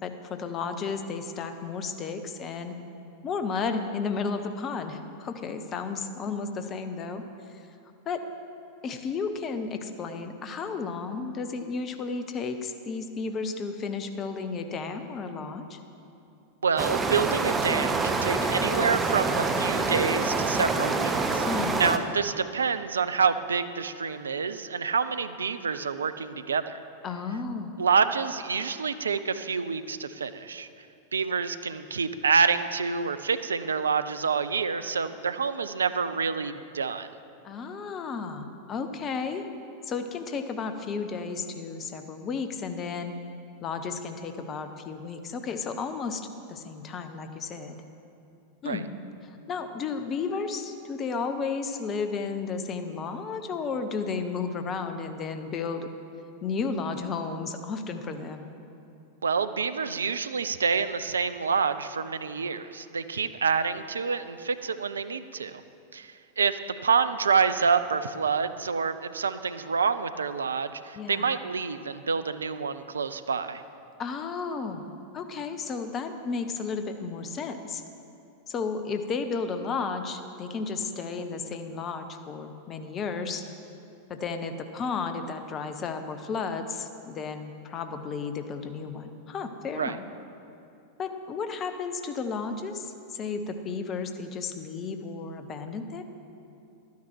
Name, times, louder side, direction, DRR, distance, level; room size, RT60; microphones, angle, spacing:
voice 1, 0.0-2.7 3.2-7.2 7.5-7.6 8.1-8.2 8.8-15.8 21.5-21.8 27.0-27.7 37.4-39.4 39.8-43.1 43.6-47.8 48.6-48.9 49.2-55.9 56.4-58.5 70.9-71.3 74.0-74.9 75.1-77.8 78.5-83.4 84.1-90.0 91.0-96.0, left 5 dB, 30° left, 8 dB, 0.7 m, -33 dB
voice 2, 16.6-21.5 21.8-26.8 27.8-30.7 31.1-37.1 48.7-48.8 59.2-65.6 65.9-73.6 89.8-90.0, right 5 dB, 70° right, 12 dB, 0.4 m, -27 dB
sound 1, 16.8-22.0, right 3 dB, 15° right, 0.7 m, -26 dB
12.0 x 9.4 x 4.6 m, 2.7 s
figure-of-eight pair, 90°, 0 cm